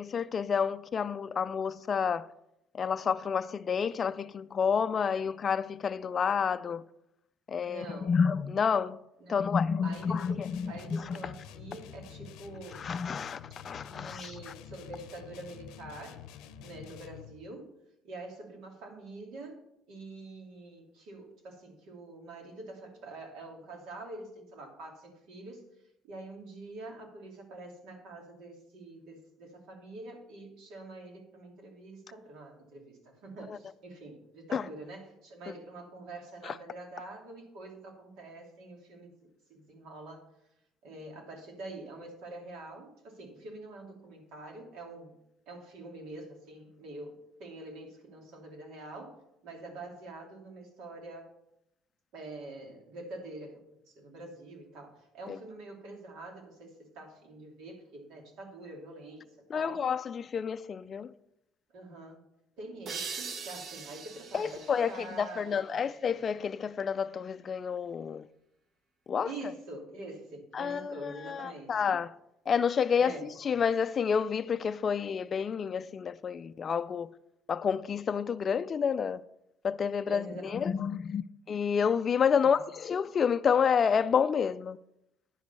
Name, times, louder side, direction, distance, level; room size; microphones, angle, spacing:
voice 1, 0.0-2.3 2.7-6.8 7.5-9.0 9.3-11.3 12.7-14.5 33.5-33.6 34.5-34.7 36.4-36.5 55.3-55.4 59.5-61.1 64.3-68.3 69.1-69.3 70.5-72.1 72.5-77.1 77.5-79.2 79.6-84.8, left 6 dB, 35° left, 0.3 m, -29 dB
voice 2, 7.6-8.1 9.2-9.6 9.8-12.9 13.9-16.2 16.6-17.7 18.0-19.6 19.9-25.6 26.0-40.3 40.8-45.2 45.5-49.1 49.4-51.3 52.1-59.3 59.5-59.8 61.7-62.2 62.6-65.8 69.2-72.0 73.0-73.3 80.0-80.9 82.3-82.6, right 2 dB, 75° right, 2.9 m, -46 dB
sound 1, 9.9-17.4, left 8 dB, 90° left, 0.7 m, -48 dB
sound 2, 62.9-66.3, right 5 dB, 45° right, 1.0 m, -42 dB
10.5 x 5.2 x 6.9 m
cardioid pair, 130°, 0 cm